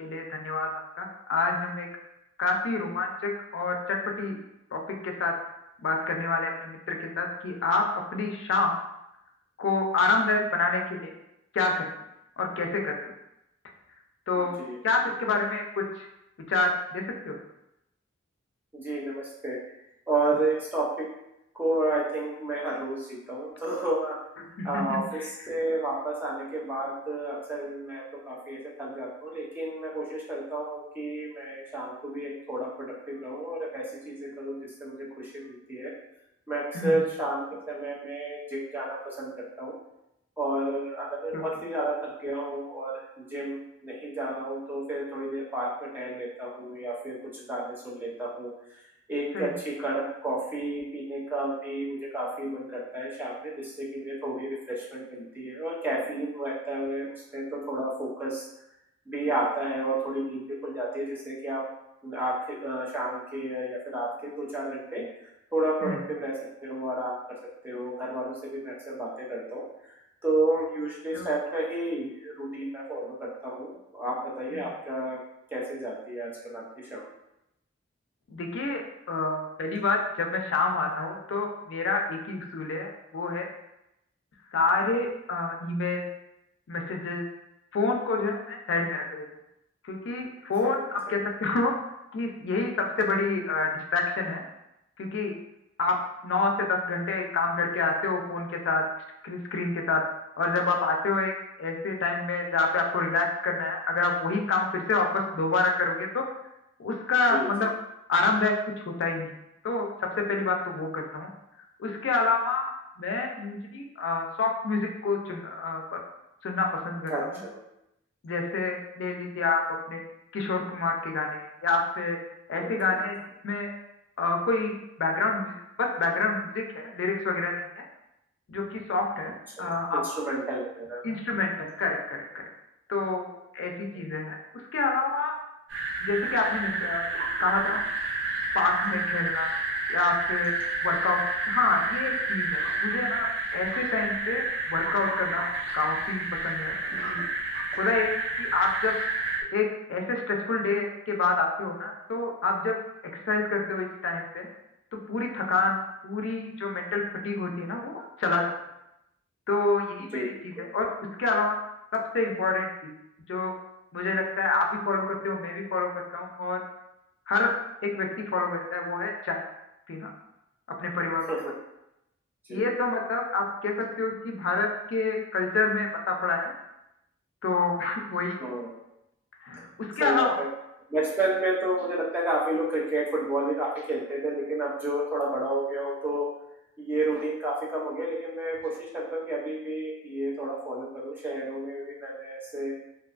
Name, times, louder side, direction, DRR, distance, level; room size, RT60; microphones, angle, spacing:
voice 1, 0.0-1.9 2.4-4.4 4.7-5.4 5.8-8.7 9.6-11.1 11.5-11.9 12.4-13.0 14.3-14.6 14.8-16.1 16.5-17.4 24.6-25.3 36.7-37.0 41.3-41.4 49.3-49.5 65.8-66.0 71.1-71.3 74.5-74.6 78.3-83.5 84.5-86.1 86.7-87.3 87.7-89.3 89.8-91.7 92.1-94.4 95.0-95.3 95.8-98.8 99.2-100.1 100.4-106.3 106.8-107.7 108.1-109.3 109.6-111.3 111.8-116.0 116.4-117.4 118.2-120.0 120.3-122.2 122.5-123.2 123.4-123.7 124.2-124.7 125.0-127.9 128.5-129.3 129.6-130.0 131.0-132.5 132.9-135.4 136.0-137.1 137.4-137.8 138.5-139.5 139.9-140.5 140.8-146.8 147.1-147.2 147.8-148.9 149.5-152.8 153.1-154.5 154.9-155.8 156.0-158.5 159.5-160.2 160.6-160.9 161.2-161.6 161.9-162.9 163.3-163.5 163.9-166.6 167.3-167.5 167.8-169.4 169.9-170.1 170.7-171.3 172.5-176.5 177.4-178.4 179.4-180.4, left 3 dB, 85° left, 3 dB, 0.4 m, -28 dB
voice 2, 14.4-14.8 18.7-19.6 20.1-21.1 21.5-24.2 24.6-35.9 36.5-39.8 40.4-48.5 49.1-58.5 59.1-61.7 62.0-67.4 67.6-69.6 70.2-75.2 75.5-77.1 91.1-91.2 107.3-107.7 117.1-117.6 122.6-123.0 129.6-131.0 133.9-134.1 146.8-147.3 160.1-160.7 171.3-171.5 172.5-172.7 178.4-178.8 180.0-180.5 180.9-186.3 186.8-192.8, right 1 dB, 10° right, -5 dB, 0.5 m, -31 dB
sound 1, 135.7-149.4, right 2 dB, 70° right, 0.4 m, -30 dB
2.6 x 2.2 x 2.4 m, 0.84 s
head